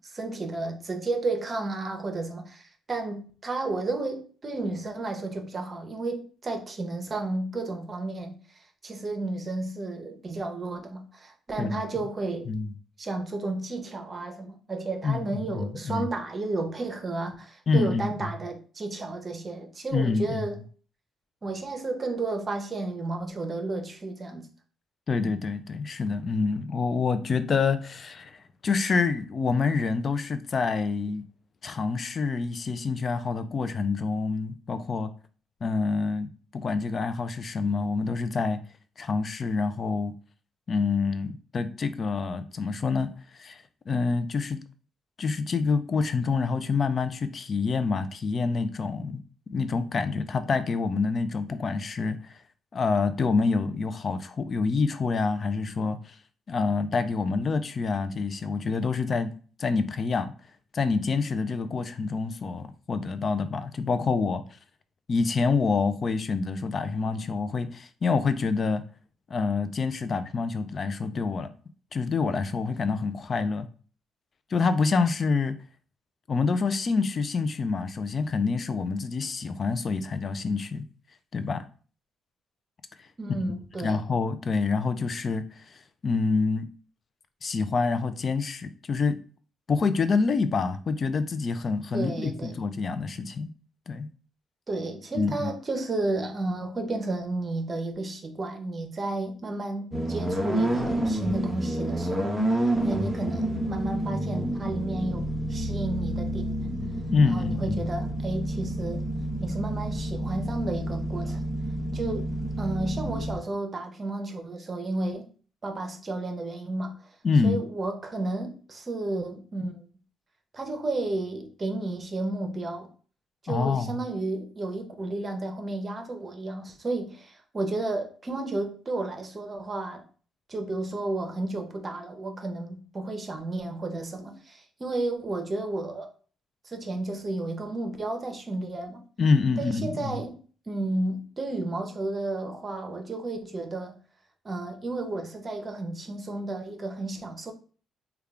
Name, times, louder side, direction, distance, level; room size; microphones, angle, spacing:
voice 1, 0.0-8.4 8.8-12.5 13.0-20.6 21.4-24.5 83.2-84.0 91.9-92.6 94.7-106.7 107.3-109.0 109.4-111.4 111.9-112.3 112.6-115.3 115.6-117.0 117.4-119.8 120.5-122.9 123.4-130.0 130.5-136.1 136.6-139.0 139.6-140.4 140.7-144.0 144.4-147.5, right 2 dB, 35° right, 0.7 m, -32 dB
voice 2, 15.0-16.1 17.7-18.3 19.9-20.5 25.1-31.2 31.6-35.1 35.6-36.3 36.5-38.6 39.0-40.1 40.7-43.1 43.4-44.6 45.2-49.2 49.5-52.2 52.7-56.0 56.5-59.3 59.6-60.3 60.7-64.4 65.1-68.8 69.3-71.5 71.9-73.7 74.5-75.5 76.3-80.8 81.3-81.6 83.8-85.4 86.0-86.7 87.4-89.2 89.7-93.5 93.9-94.1 95.2-95.5 107.1-107.8 117.2-117.6 123.5-124.0 139.2-140.2, left 4 dB, 45° left, 0.4 m, -27 dB
sound 1, 99.9-113.4, right 1 dB, 5° right, 0.8 m, -29 dB
3.6 x 2.3 x 3.4 m
cardioid pair, 90°, 0 cm